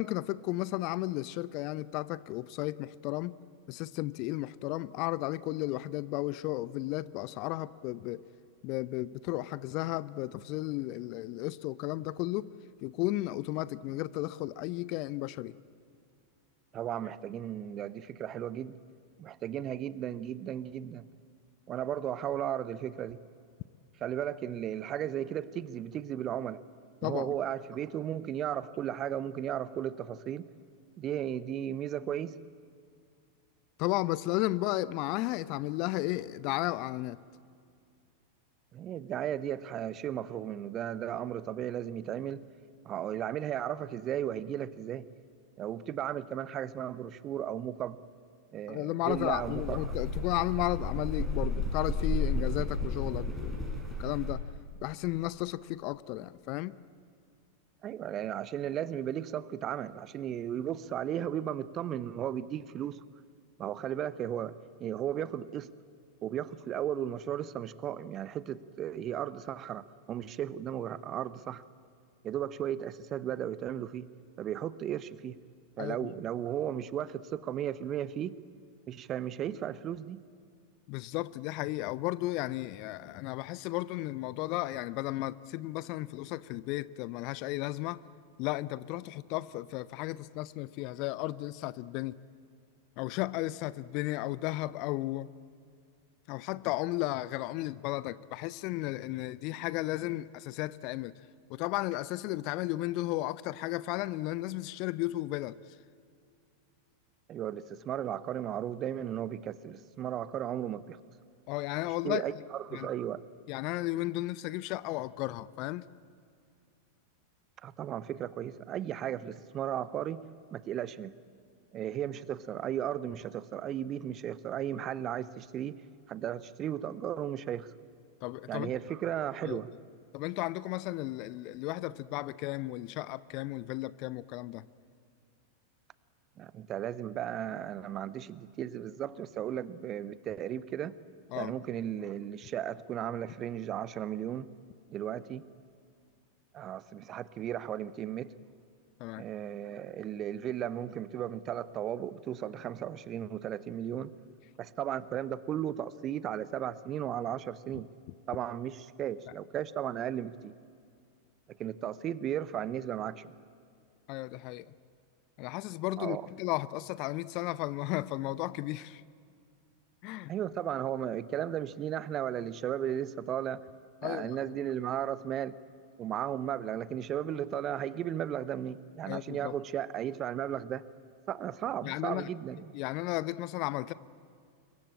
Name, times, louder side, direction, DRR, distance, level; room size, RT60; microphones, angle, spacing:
voice 1, 0.0-3.3 3.7-8.2 8.6-12.5 12.8-15.6 27.0-27.3 33.8-37.2 48.7-53.6 53.9-54.4 54.8-56.8 75.8-76.1 80.9-88.0 88.4-92.1 93.0-95.3 96.3-101.1 101.5-105.6 111.5-112.2 112.7-112.9 113.5-115.9 128.2-128.7 129.4-129.6 130.1-134.6 141.3-141.5 149.0-149.2 164.1-164.7 165.4-169.0 170.0-170.3 174.0-174.5 179.1-179.5 181.8-182.3 182.7-183.9, left 18 dB, 45° left, 19 dB, 0.6 m, -34 dB
voice 2, 16.7-18.8 19.2-21.1 21.7-23.2 24.0-26.6 27.0-30.5 31.0-32.4 38.7-42.4 42.8-45.1 45.6-48.0 48.5-49.8 57.8-63.0 63.6-65.7 66.2-71.6 72.2-74.1 74.4-75.4 75.8-78.4 78.9-80.2 107.3-111.0 112.0-113.2 117.6-120.2 120.5-121.1 121.7-125.8 126.1-127.7 128.5-129.7 136.4-140.9 141.3-144.5 144.9-145.4 146.5-148.3 149.2-154.1 154.6-157.9 158.3-160.5 161.6-163.3 166.0-166.3 170.3-173.6 174.0-175.6 176.0-180.8 181.3-182.7, right 10 dB, 30° right, 18 dB, 0.8 m, -35 dB
sound 1, 49.1-54.3, left 2 dB, ahead, 5.9 m, -33 dB
26.0 x 22.5 x 8.7 m, 2.3 s
figure-of-eight pair, 90°, 0 cm